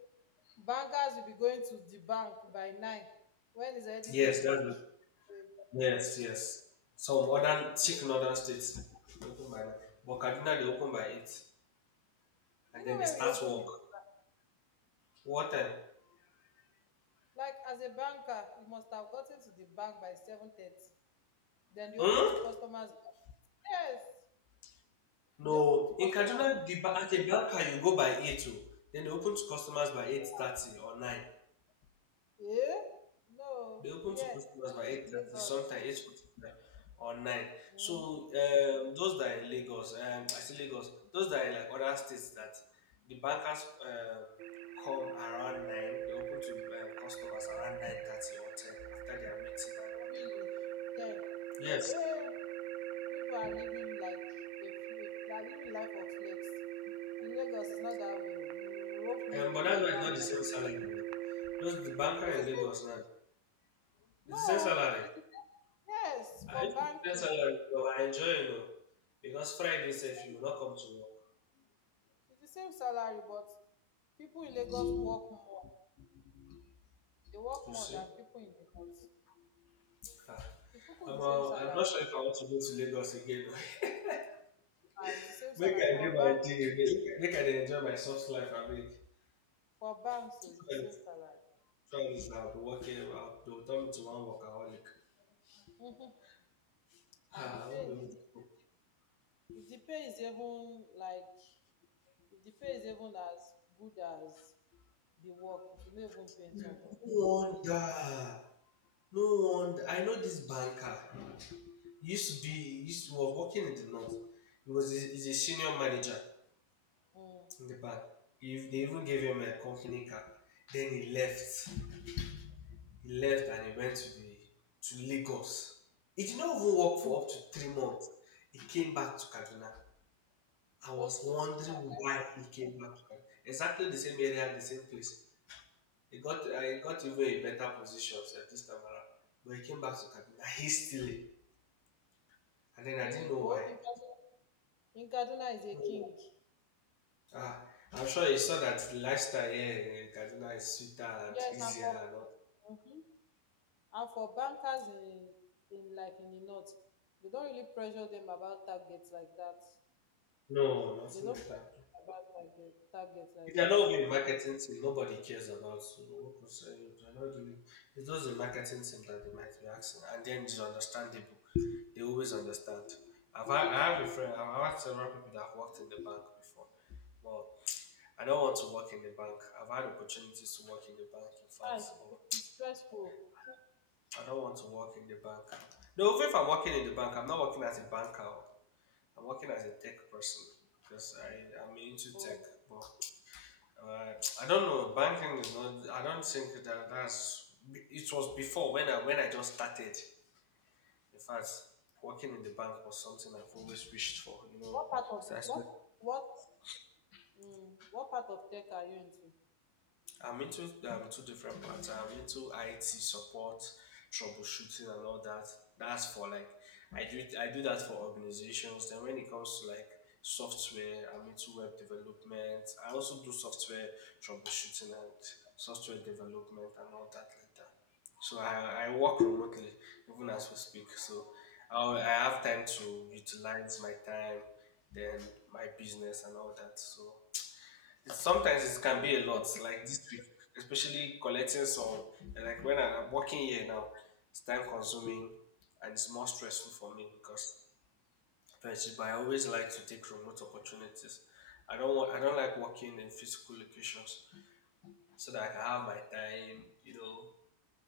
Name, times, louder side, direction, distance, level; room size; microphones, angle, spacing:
voice 1, 0.6-3.1 3.5-4.6 5.3-5.5 7.9-8.1 12.7-14.0 17.4-20.7 21.7-22.1 22.4-23.0 23.6-24.0 25.5-26.4 30.3-30.5 32.4-32.9 33.3-34.4 35.1-35.5 37.7-38.1 50.1-50.5 51.0-51.2 51.7-52.3 53.1-54.2 54.6-56.4 57.2-60.1 62.2-62.7 64.3-64.7 65.3-65.4 65.9-67.3 70.2-70.3 72.4-73.5 74.2-75.6 77.3-78.9 80.9-81.8 85.0-86.4 89.8-91.4 95.8-96.1 97.3-98.2 99.6-101.5 102.3-103.5 103.8-104.3 105.2-107.0 117.1-117.5 127.0-127.2 131.0-131.4 131.7-132.1 143.0-144.1 144.9-146.1 151.3-152.0 152.6-153.0 153.9-155.3 155.7-156.6 157.2-159.7 161.1-161.4 161.9-163.7 181.6-181.9 182.3-183.1 192.1-192.4 204.7-205.7 206.0-206.3 207.4-209.3 231.0-231.3 232.8-232.9 239.0-239.4 246.6-246.7, left 9 dB, 50° left, 2.6 m, -42 dB
voice 2, 4.0-4.7 5.7-6.6 7.0-11.5 12.7-13.7 15.3-15.9 22.0-22.5 24.6-24.7 25.4-31.3 33.8-42.6 43.1-44.4 44.8-50.3 51.6-51.9 53.4-53.6 59.3-61.1 61.6-63.0 64.3-65.1 66.5-66.7 67.0-68.7 69.2-71.1 74.5-75.2 76.4-76.6 77.7-78.0 78.8-79.1 80.0-84.4 85.0-89.0 90.7-90.9 91.9-95.0 95.5-95.8 96.2-96.4 97.3-98.5 99.5-99.7 106.5-108.5 109.1-114.3 114.7-116.3 117.6-118.1 118.4-120.4 120.7-122.8 123.0-124.5 124.8-125.8 126.2-128.0 128.3-129.8 130.8-135.2 135.5-135.7 136.1-139.1 139.5-141.3 142.8-143.7 145.7-146.1 147.3-152.3 160.5-161.6 163.5-173.0 173.3-176.3 176.6-176.7 177.2-181.3 181.6-181.8 182.3-182.4 183.4-183.6 184.1-188.5 189.2-190.5 190.8-192.4 192.7-200.1 201.1-201.7 202.0-204.8 205.3-205.6 206.7-206.8 207.1-207.2 207.8-207.9 210.1-219.9 220.2-227.7 228.2-234.5 234.9-240.2 240.6-244.1 244.5-245.3 245.8-247.5 248.5-254.5 254.8-257.3, left 8 dB, 75° left, 4.1 m, -37 dB
sound 1, 44.4-62.4, right 14 dB, 80° right, 3.5 m, -42 dB
22.5 x 21.0 x 8.0 m
omnidirectional pair, 5.5 m